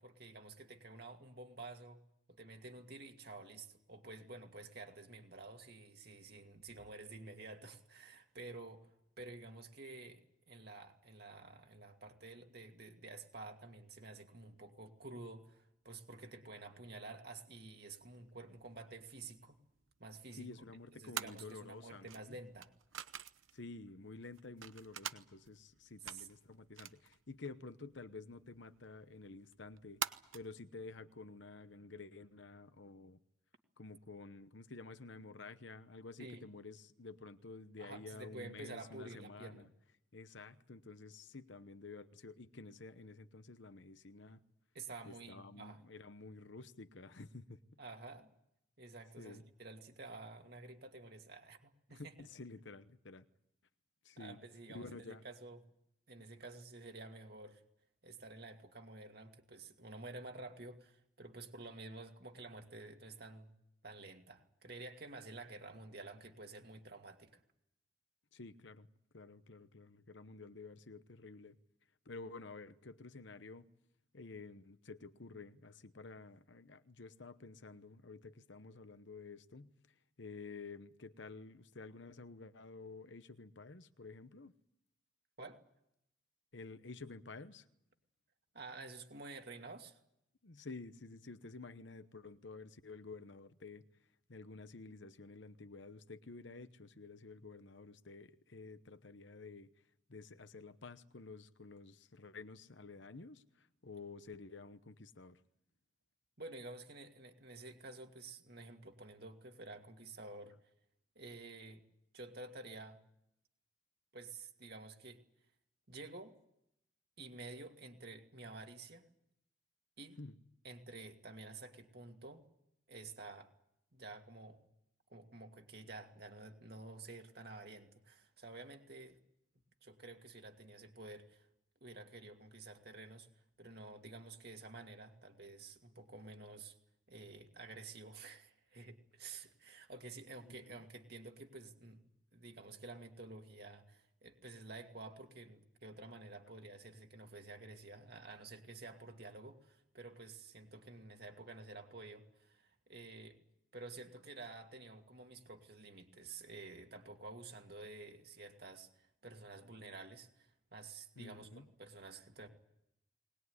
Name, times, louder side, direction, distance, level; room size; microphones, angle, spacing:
voice 1, 0.0-2.0 2.3-8.9 9.2-19.6 20.0-20.5 20.9-22.7 26.0-26.3 36.2-36.4 37.8-39.7 44.7-45.8 47.8-48.3 48.8-52.1 54.2-55.6 56.1-57.6 58.0-63.5 63.8-67.4 85.4-85.6 88.5-90.0 106.4-110.5 111.2-111.8 112.1-113.0 114.1-115.2 115.9-116.3 117.2-119.0 120.0-120.2 120.6-122.4 122.9-123.5 123.9-124.6 125.1-129.2 129.8-131.5 131.8-133.3 133.6-136.8 137.1-142.0 142.3-153.4 153.7-162.5, right 3 dB, 50° right, 2.4 m, -51 dB
sound 1, 18.0-30.5, right 9 dB, 85° right, 1.0 m, -49 dB
voice 2, 20.3-22.4 23.5-30.0 30.3-33.2 33.8-39.7 40.1-44.4 45.0-47.6 49.2-49.5 51.9-53.3 54.0-54.4 54.7-55.2 68.3-68.9 69.1-71.6 72.0-73.7 74.1-79.7 80.2-84.5 86.5-87.6 90.4-93.9 94.3-99.7 100.1-105.4 120.2-120.4 140.4-140.8 161.2-161.7, left 3 dB, 65° left, 1.0 m, -51 dB
21.5 x 20.0 x 9.7 m
head